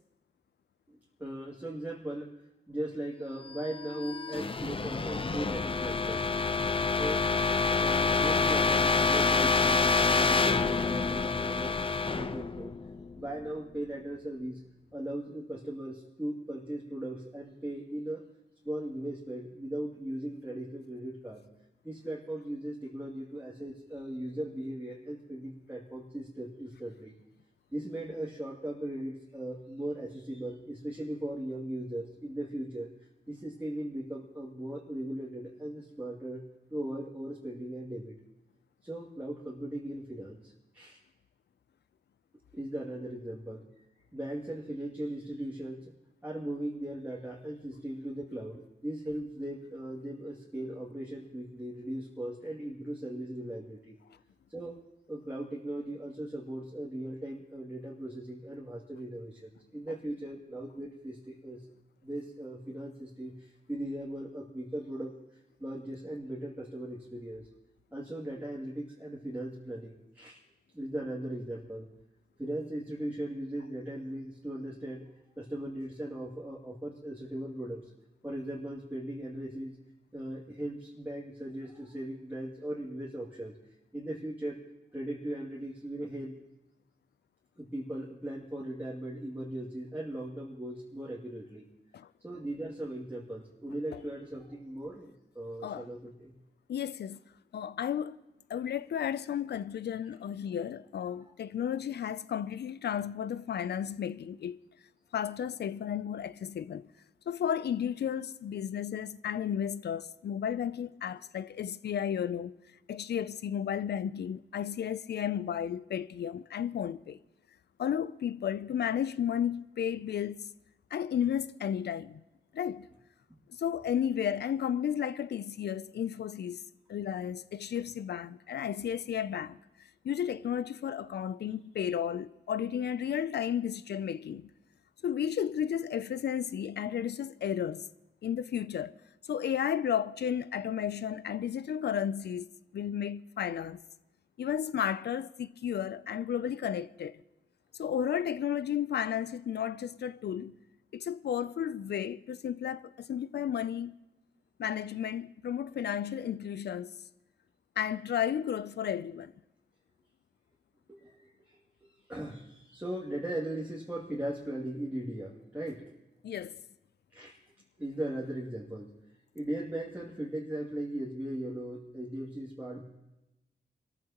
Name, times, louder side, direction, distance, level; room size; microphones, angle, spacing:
voice 1, 0.9-2.3 2.7-6.2 7.0-12.7 13.1-14.6 14.9-18.2 18.6-21.4 21.8-27.1 27.7-32.9 33.3-36.4 36.7-38.2 38.8-41.0 42.5-43.7 44.1-45.9 46.2-54.0 54.5-54.8 55.1-61.6 62.0-65.2 65.6-67.4 67.9-70.4 70.7-71.9 72.4-75.1 75.4-77.8 78.2-79.8 80.1-83.5 83.9-84.6 84.9-86.4 87.6-91.7 92.2-96.3 101.2-101.3 160.9-161.5 161.8-165.8 167.1-167.4 167.8-168.9 169.3-172.8, right 1 dB, 10° right, 2.5 m, -38 dB
sound 1, 3.6-13.4, left 4 dB, 30° left, 0.6 m, -27 dB
voice 2, 96.7-97.2 97.5-98.2 98.5-104.6 105.1-106.9 107.3-112.6 112.9-117.2 117.8-120.5 120.9-122.2 122.5-122.9 123.6-126.6 126.9-129.6 130.0-134.5 135.0-137.9 138.2-138.9 139.3-142.5 142.7-143.8 144.4-147.2 147.8-150.5 150.9-154.0 154.6-156.9 157.8-159.3 166.2-166.6, left 9 dB, 75° left, 0.5 m, -33 dB
25.5 x 14.0 x 3.0 m
cardioid pair, 70°, 17 cm